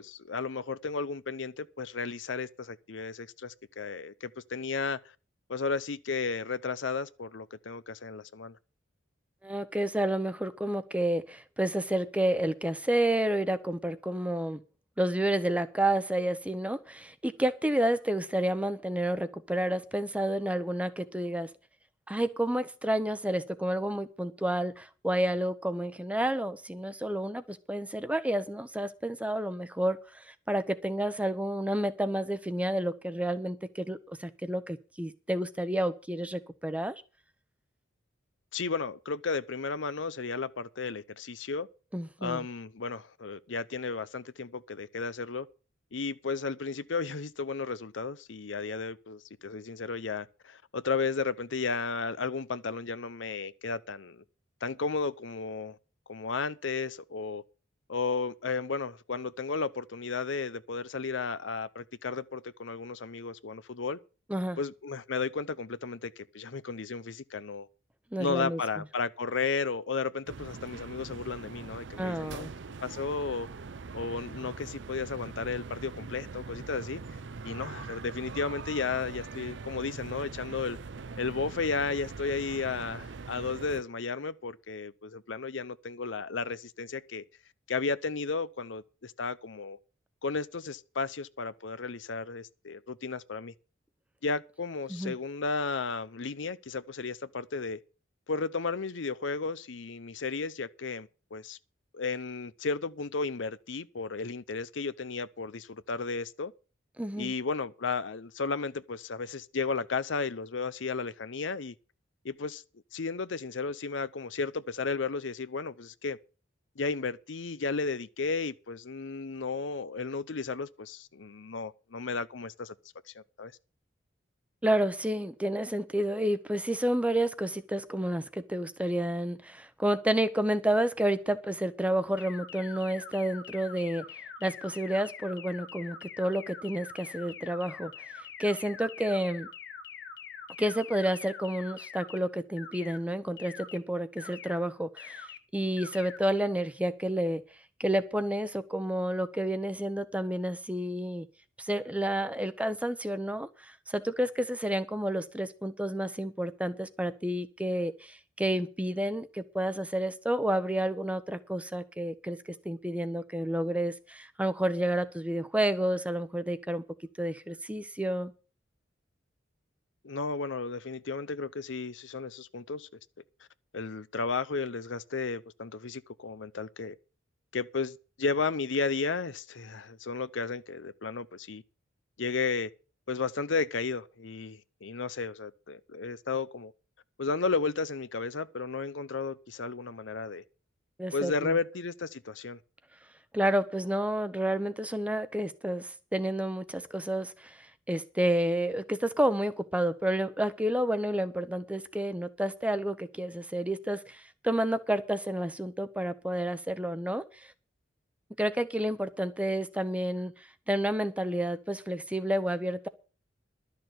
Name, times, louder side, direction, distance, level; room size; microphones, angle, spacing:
voice 1, 0.0-5.0 5.5-8.6 38.5-41.7 42.2-45.5 45.9-54.2 54.6-55.8 56.1-57.4 57.9-64.0 64.6-67.7 68.2-72.5 72.8-73.5 73.9-77.0 77.4-80.8 81.2-87.2 87.7-89.8 90.2-93.5 94.2-97.8 98.3-101.6 101.9-106.5 107.2-111.7 112.2-112.6 112.9-116.2 116.8-122.7 123.1-123.5 170.0-172.9 173.7-177.0 177.5-181.6 182.2-182.7 183.1-186.7 187.2-190.4 191.1-192.6, left 4 dB, 80° left, 0.7 m, -33 dB
voice 2, 9.4-14.6 15.0-21.5 22.1-36.9 41.9-42.4 64.3-64.6 68.1-68.6 72.0-72.5 94.9-95.1 107.0-107.3 124.6-134.0 134.4-137.9 138.4-139.5 140.6-147.4 147.8-151.3 151.6-166.8 167.2-168.3 191.0-191.5 193.3-207.5 208.4-212.9, right 1 dB, 5° right, 0.8 m, -30 dB
sound 1, 70.3-83.8, right 4 dB, 70° right, 0.6 m, -42 dB
sound 2, 132.2-142.2 142.6-143.0 143.4-143.8 144.2-144.6 145.0-145.4 145.8-146.2, left 7 dB, 60° left, 1.8 m, -44 dB
12.5 x 6.6 x 7.9 m
head